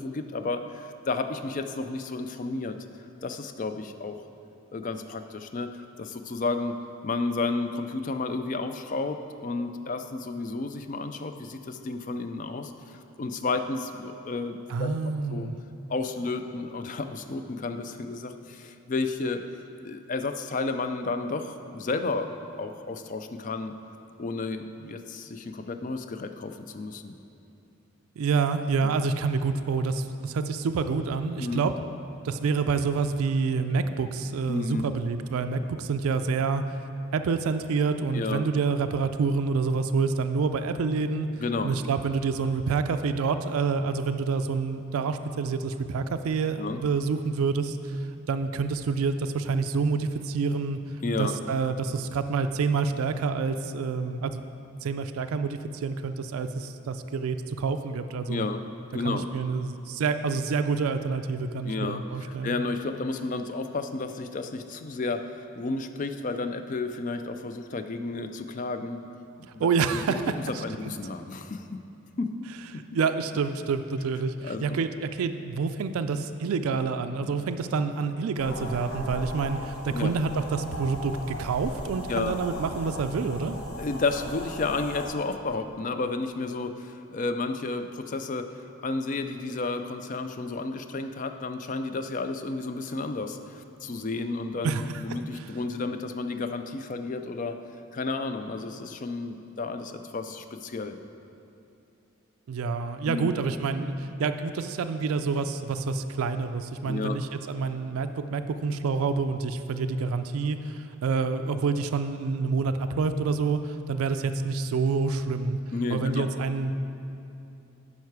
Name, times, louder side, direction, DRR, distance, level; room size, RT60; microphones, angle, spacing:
voice 1, 0.0-2.8 3.2-4.2 4.7-6.7 7.0-14.9 15.3-15.5 15.9-19.4 19.8-23.7 24.2-27.1 28.8-28.9 31.4-31.6 34.5-34.9 38.1-38.4 41.4-41.7 46.6-46.8 51.0-51.3 58.3-58.6 58.9-59.3 61.6-69.0 69.5-70.0 70.6-71.8 72.2-72.3 74.4-74.8 79.9-80.1 82.1-82.3 83.8-97.6 97.9-101.0 103.1-103.3 106.8-107.2 115.7-116.3, left 3 dB, 35° left, 8 dB, 0.3 m, -32 dB
voice 2, 14.7-15.5 28.2-31.7 32.2-36.6 37.1-41.3 41.6-48.0 48.3-50.8 51.2-54.4 54.8-58.4 59.0-62.6 69.6-70.6 72.9-83.6 94.6-95.0 95.3-95.5 102.5-115.6 115.9-116.7, right 4 dB, 80° right, 8 dB, 0.3 m, -28 dB
sound 1, 78.4-85.1, equal, 80° left, 1.1 m, -38 dB
9.2 x 5.6 x 4.7 m, 2.7 s
head